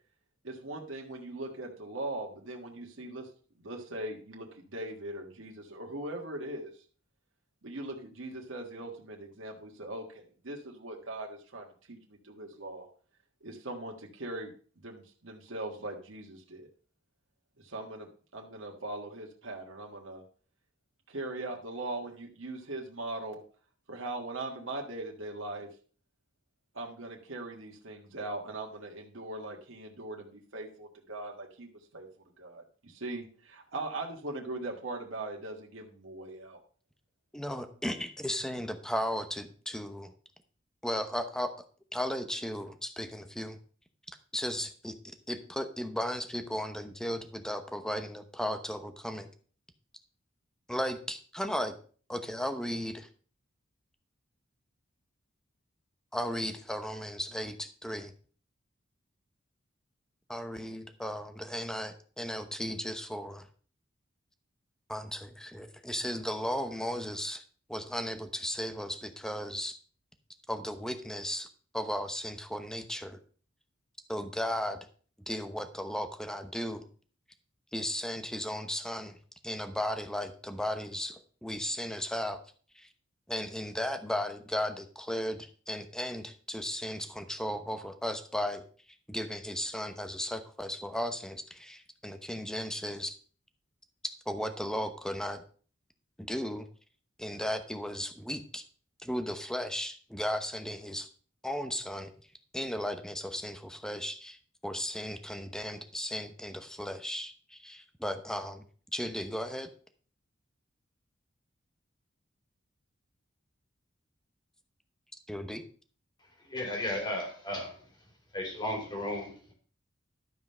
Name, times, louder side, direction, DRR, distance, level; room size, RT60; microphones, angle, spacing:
voice 1, 0.4-3.3 3.6-6.8 7.6-12.9 13.4-16.7 17.6-20.2 21.1-23.4 23.9-25.7 26.7-32.1 32.4-36.6, right 2 dB, 85° right, 1 dB, 1.6 m, -40 dB
voice 2, 37.3-40.1 40.8-41.5 41.9-43.6 44.3-44.9 45.3-49.3 50.7-51.7 52.1-53.1 56.1-58.1 60.3-63.5 64.9-67.4 67.7-69.8 70.5-71.5 71.7-73.2 74.1-74.8 75.3-76.8 77.7-79.2 79.4-82.4 82.7-82.9 83.3-88.6 89.1-93.2 94.3-95.4 96.2-96.7 97.2-98.6 99.0-101.1 101.4-102.1 102.5-104.4 104.6-108.6 108.9-109.7 115.3-115.6, equal, 5° left, 8 dB, 1.0 m, -35 dB
voice 3, 116.4-117.8 118.3-119.5, left 1 dB, 25° left, 1 dB, 3.6 m, -34 dB
12.0 x 5.6 x 5.5 m, 0.42 s
head